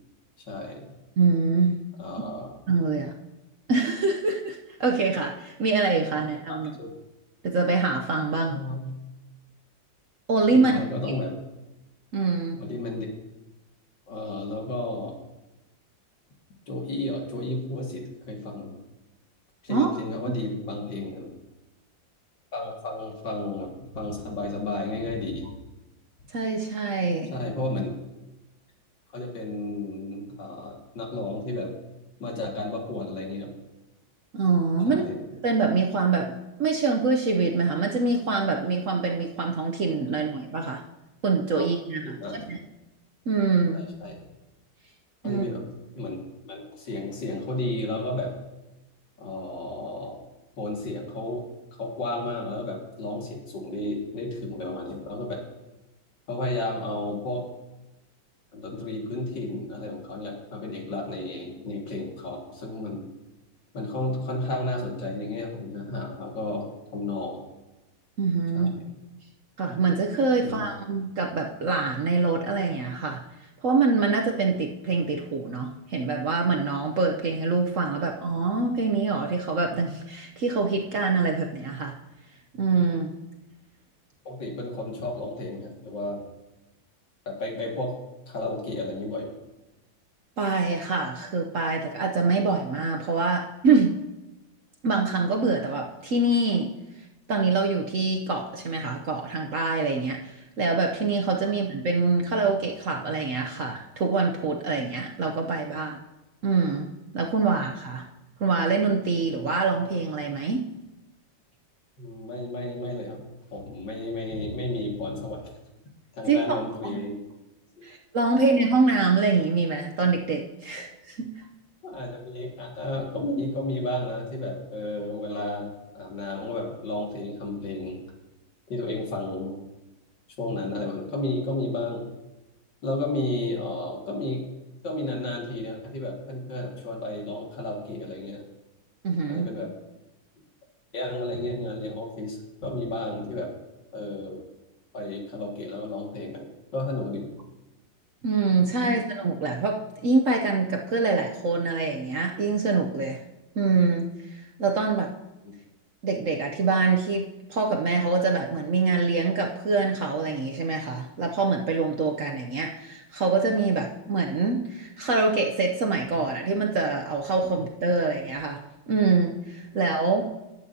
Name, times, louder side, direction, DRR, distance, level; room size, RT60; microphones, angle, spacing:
voice 1, 0.5-0.9 2.0-2.6 6.2-6.3 6.5-6.9 8.4-8.9 10.5-11.3 12.6-13.1 14.1-15.2 16.7-18.8 19.6-21.3 22.5-25.5 27.3-27.9 29.1-31.7 32.2-33.5 34.8-35.2 41.5-41.7 42.0-42.4 43.7-44.3 45.2-45.6 45.9-46.2 46.4-48.4 49.2-50.2 50.6-51.5 51.8-55.4 56.3-57.5 58.5-63.1 63.7-67.4 68.5-68.8 70.4-70.6 84.2-86.2 87.3-88.0 88.3-89.3 101.4-101.5 112.0-113.2 113.5-115.5 116.1-117.2 117.8-117.9 118.3-118.5 121.8-128.0 128.7-129.6 130.4-132.1 132.8-134.4 134.8-138.4 139.3-139.7 140.9-143.5 143.9-144.5 144.9-147.3 148.8-149.0, left 2 dB, 70° left, 0 dB, 2.6 m, -32 dB
voice 2, 1.2-1.8 2.7-3.1 3.7-6.7 7.4-8.6 10.3-10.8 12.1-12.6 19.7-20.0 26.3-27.3 34.3-35.1 35.4-40.8 41.2-42.6 43.3-43.8 45.2-45.5 68.2-68.8 69.6-73.2 73.6-81.9 82.5-83.1 90.4-94.0 94.8-96.7 97.3-100.3 100.6-106.0 106.4-106.9 107.1-108.1 108.4-110.7 116.3-116.6 116.8-117.0 117.8-121.3 139.0-139.5 148.2-153.2 153.6-154.1 154.6-155.1 156.0-157.2 157.5-170.2, right 4 dB, 60° right, 2 dB, 0.9 m, -25 dB
19.0 x 8.5 x 2.7 m, 1.0 s
omnidirectional pair, 2.0 m